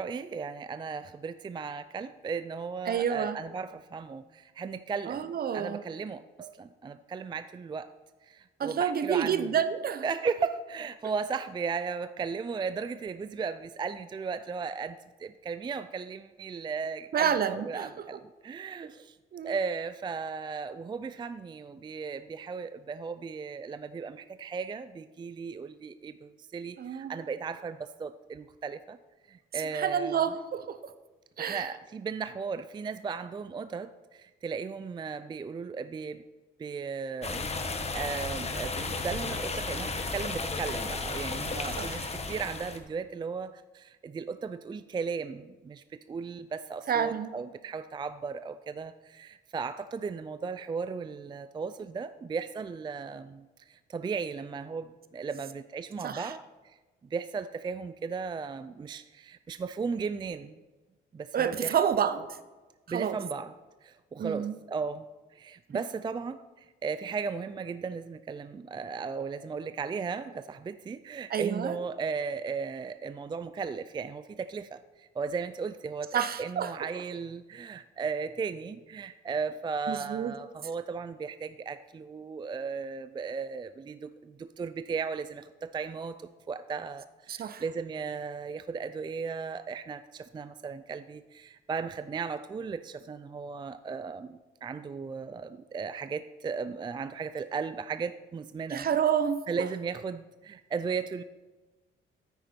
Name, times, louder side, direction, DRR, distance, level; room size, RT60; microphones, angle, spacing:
voice 1, 0.0-7.9 8.2-9.5 10.0-19.2 19.4-29.0 29.3-30.3 31.4-36.2 36.6-56.8 57.1-60.6 61.1-61.8 62.9-63.5 63.8-65.1 65.3-98.9 99.5-101.2, right 5 dB, 25° right, 12 dB, 0.3 m, -36 dB
voice 2, 2.8-3.4 5.1-5.8 6.4-6.5 8.6-10.0 17.1-17.9 19.3-19.5 26.8-27.1 29.7-30.9 31.4-31.7 41.8-42.0 46.9-47.3 56.0-56.3 61.3-62.4 62.9-63.2 64.2-64.6 65.7-65.8 71.3-71.8 76.1-76.9 79.9-80.3 87.3-87.6 98.7-99.4, right 8 dB, 50° right, 13 dB, 0.7 m, -29 dB
sound 1, 37.2-42.8, left 3 dB, 30° left, 1.2 m, -34 dB
9.3 x 9.2 x 4.4 m, 1.2 s
cardioid pair, 90°, 20 cm